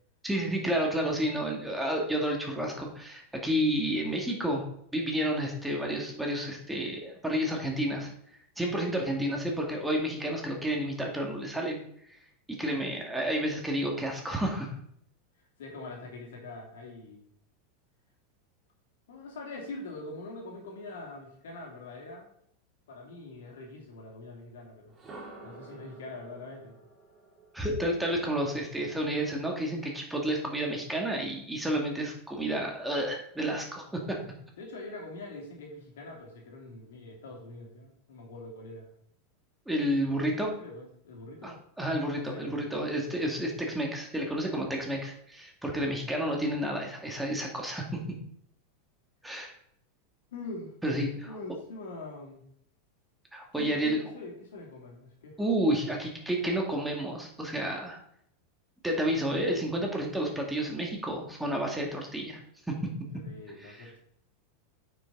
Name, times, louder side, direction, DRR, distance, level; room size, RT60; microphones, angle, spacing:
voice 1, 0.2-4.6 4.9-8.1 8.6-11.8 12.1-12.2 12.5-14.7 27.5-34.2 39.7-40.5 41.4-48.0 49.2-49.5 50.8-51.3 53.3-54.0 55.4-58.0 58.8-62.4 62.7-62.8 63.6-63.9, right 1 dB, 5° right, 0 dB, 2.5 m, -30 dB
voice 2, 15.6-17.3 19.1-22.3 22.9-25.0 25.4-26.8 34.6-38.9 40.4-41.6 42.1-42.7 42.9-43.3 47.6-47.7 50.3-50.7 51.3-52.4 53.5-55.4 55.8-55.9 63.2-64.0, left 2 dB, 70° left, 0 dB, 3.0 m, -43 dB
sound 1, 24.9-28.8, right 3 dB, 25° right, 3.1 m, -50 dB
9.0 x 6.1 x 4.1 m, 0.67 s
hypercardioid pair, 95°, 0 cm